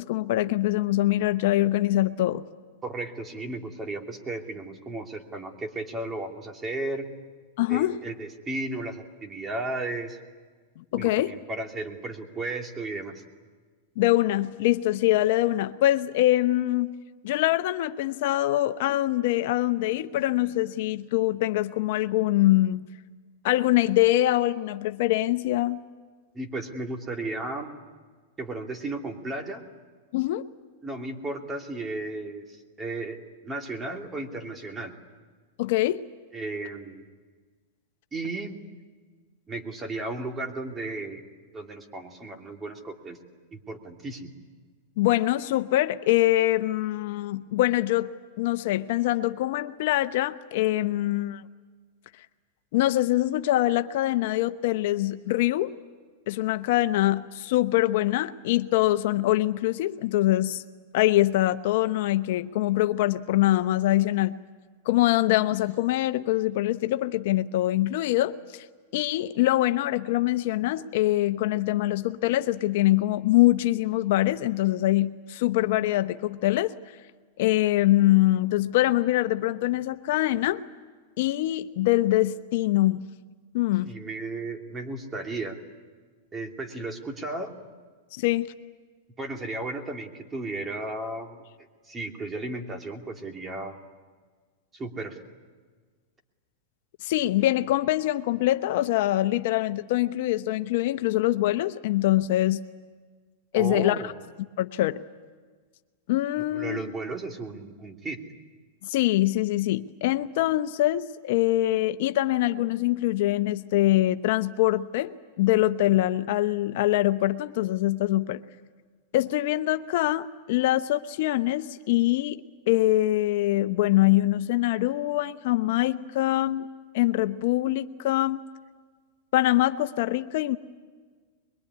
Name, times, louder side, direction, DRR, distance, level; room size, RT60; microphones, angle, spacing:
voice 1, 0.0-2.4 7.6-7.9 10.9-11.3 14.0-16.9 17.2-22.9 23.4-25.8 30.1-30.5 35.6-36.0 45.0-48.1 48.4-51.4 52.7-55.7 56.3-60.6 60.9-64.4 64.9-68.6 68.9-76.7 77.4-80.6 81.2-83.1 83.5-83.9 88.1-88.5 97.0-102.6 103.5-104.0 104.6-105.0 106.1-106.8 108.8-118.4 119.1-122.4 122.7-126.7 126.9-128.4 129.3-130.6, left 15 dB, 65° left, 11 dB, 0.8 m, -24 dB
voice 2, 2.8-7.1 7.7-10.2 10.9-13.2 26.3-27.7 28.4-29.6 30.8-33.2 33.4-34.9 36.3-37.1 38.1-38.6 39.5-41.2 41.5-43.2 43.5-44.3 83.9-85.6 86.3-87.5 89.2-91.4 91.9-93.8 94.7-95.2 103.5-104.1 106.4-108.2, right 2 dB, 20° right, 3 dB, 2.7 m, -34 dB
23.0 x 22.5 x 9.7 m, 1.5 s
supercardioid pair, 135°, 0 cm